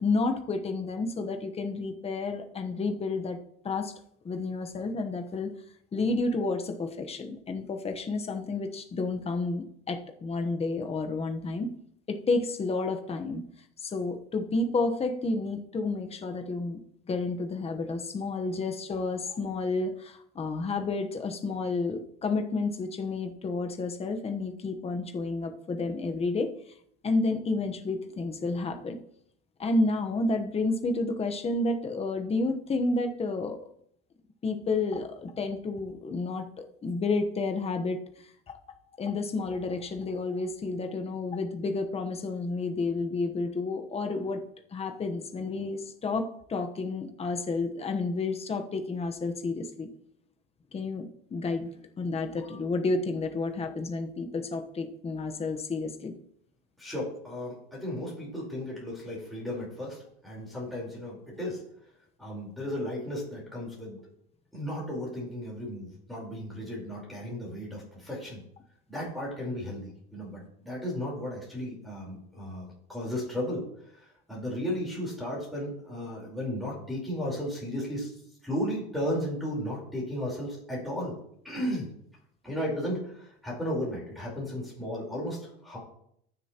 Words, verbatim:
not quitting them, so that you can repair and rebuild that trust within yourself, and that will lead you towards the perfection. And perfection is something which don't come at one day or one time. It takes a lot of time. So to be perfect, you need to make sure that you get into the habit of small gestures, small uh, habits, or small commitments which you made towards yourself, and you keep on showing up for them every day, and then eventually the things will happen. And now that brings me to the question that uh, do you think that uh, people tend to not build their habit in the smaller direction? They always feel that, you know, with bigger promise only they will be able to. Or what happens when we stop talking ourselves, I mean, we stop taking ourselves seriously? Can you guide on that? That what do you think that what happens when people stop taking ourselves seriously? Sure. Um, I think most people think it looks like freedom at first, and sometimes, you know, it is. Um, there is a lightness that comes with not overthinking every move, not being rigid, not carrying the weight of perfection. That part can be healthy, you know, but that is not what actually um, uh, causes trouble. Uh, the real issue starts when uh, when not taking ourselves seriously slowly turns into not taking ourselves at all. You know, it doesn't happen overnight. It happens in small, almost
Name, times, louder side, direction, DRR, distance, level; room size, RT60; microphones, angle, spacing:
voice 1, 0.0-3.4 3.6-3.9 4.2-5.5 5.9-11.8 12.1-13.4 13.8-16.8 17.1-26.5 27.0-29.0 29.6-33.6 34.4-38.0 38.5-38.6 39.0-44.4 44.7-49.9 50.7-56.2, left 3 dB, 20° left, 6 dB, 1.0 m, -30 dB
voice 2, 56.8-61.6 62.2-64.0 64.5-68.4 68.9-73.6 73.9-78.1 78.4-81.2 81.4-81.9 82.4-85.8, equal, ahead, -6 dB, 4.1 m, -34 dB
14.5 x 6.9 x 3.0 m, 0.70 s
supercardioid pair, 120°, 29 cm